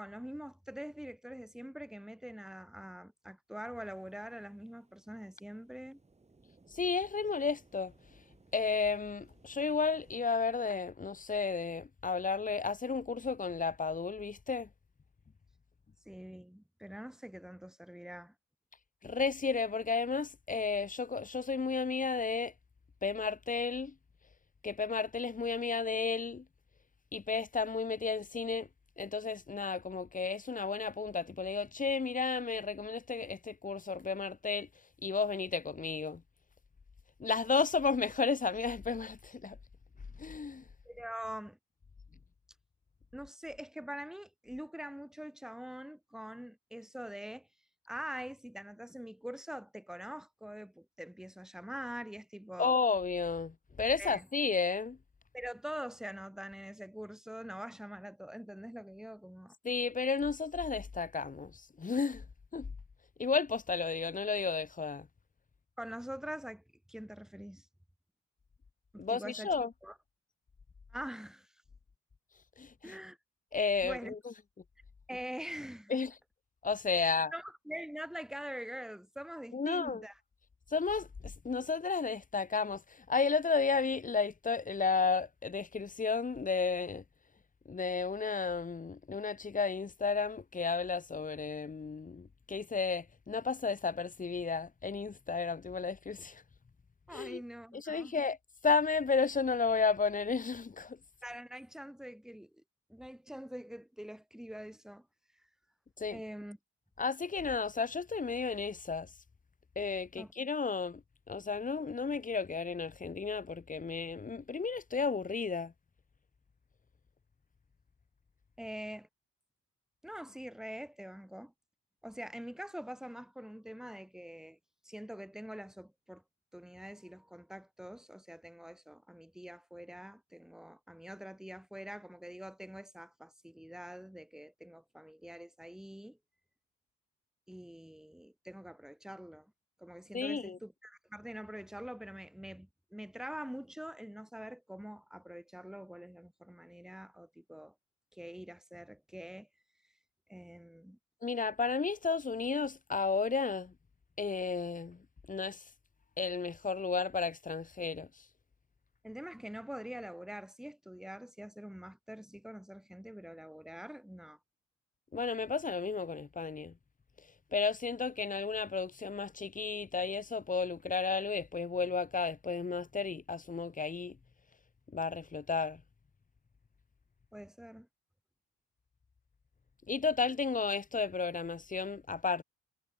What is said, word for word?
Los mismos tres directores de siempre que meten a, a actuar o a laburar a las mismas personas de siempre. Sí, es re molesto. Eh, yo igual iba a ver de, no sé, de hablarle, hacer un curso con la Padul, ¿viste? Sí, pero no sé qué tanto servirá. Re sirve, porque además eh, yo, co- yo soy muy amiga de P. Martel, que P. Martel es muy amiga de él, y P está muy metida en cine, entonces nada, como que es una buena punta, tipo le digo, che, mirá, me recomiendo este, este curso, P. Martel, y vos venite conmigo. Las dos somos mejores amigas de P. Martel. Pero no sé, es que para mí lucra mucho el chabón con eso de, ay, si te anotas en mi curso, te conozco, eh, pu- te empiezo a llamar y es tipo, Obvio, pero es eh, así, ¿eh? pero todos se anotan en ese curso, no va a llamar a todos, ¿entendés lo que digo? Como, Sí, pero nosotras destacamos. Igual posta lo digo, no lo digo de joda. con nosotras, ¿a quién te referís? Tipo ¿Vos y ese yo? chico. Ah, Eh, bueno, eh, o sea, somos very not like other girls, somos no. distintas. Somos, nosotras destacamos. Ay, el otro día vi la histo- la descripción de, de una, mm, de una chica de Instagram que habla sobre, mm, que dice, no pasa desapercibida en Instagram, tipo la descripción. Ay, no. Y yo dije, Same, pero yo no lo voy a poner en un coso. Claro, no hay chance de que, no hay chance de que te lo escriba eso. Sí. Em, Así que nada, o sea, yo estoy medio en esas. Eh, que no, quiero, o sea, no, no me quiero quedar en Argentina porque me, m- primero estoy aburrida. eh, no, sí, re este banco. O sea, en mi caso pasa más por un tema de que siento que tengo las oportunidades y los contactos. O sea, tengo eso, a mi tía afuera, tengo a mi otra tía afuera, como que digo, tengo esa facilidad de que tengo familiares ahí y tengo que aprovecharlo. Como que siento que es Sí, estúpido de mi parte de no aprovecharlo, pero me, me, me traba mucho el no saber cómo aprovecharlo, cuál es la mejor manera, o tipo, qué ir a hacer, qué. em, mira, para mí Estados Unidos ahora eh, no es el mejor lugar para extranjeros. el tema es que no podría laburar, sí estudiar, sí hacer un máster, sí conocer gente, pero laburar, no. Bueno, me pasa lo mismo con España. Pero siento que en alguna producción más chiquita y eso puedo lucrar algo y después vuelvo acá después del máster y asumo que ahí va a reflotar. Puede ser. Y total tengo esto de programación aparte.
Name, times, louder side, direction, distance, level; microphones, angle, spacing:
voice 1, 0.0-6.0 16.0-18.3 40.8-41.6 43.1-47.5 47.9-52.8 54.0-54.2 55.3-59.5 65.8-67.7 68.9-69.5 69.8-69.9 70.9-71.5 72.8-73.2 73.8-74.1 75.1-75.9 76.9-80.1 97.1-98.1 101.2-102.6 102.9-105.1 106.1-106.6 110.2-110.3 118.6-119.1 120.0-121.5 122.0-124.6 124.8-126.2 126.5-136.2 137.5-139.5 139.8-147.7 148.1-149.5 150.3-151.0 159.0-164.4 177.3-177.9, equal, ahead, 3.3 m, -45 dB
sound 1, 3.8-10.3, right 3 dB, 20° right, 5.9 m, -65 dB
voice 2, 6.7-7.9 8.5-14.7 19.0-22.5 23.0-23.9 24.6-26.4 27.1-28.7 29.0-34.7 35.0-36.2 37.2-39.6 40.2-40.6 52.6-55.0 59.6-62.2 62.5-62.7 63.2-65.1 69.0-69.7 72.6-73.0 73.5-74.3 75.9-76.1 76.6-77.3 79.5-80.0 80.7-87.0 87.7-96.4 97.1-97.4 97.7-98.4 98.6-101.0 106.0-106.2 107.0-109.1 109.7-111.0 111.3-115.7 140.1-140.6 151.2-153.7 154.2-155.0 155.3-155.6 156.2-158.2 165.1-166.7 167.5-174.2 174.9-175.8 179.9-182.4, left 5 dB, 25° left, 1.4 m, -33 dB
cardioid pair, 90°, 30 cm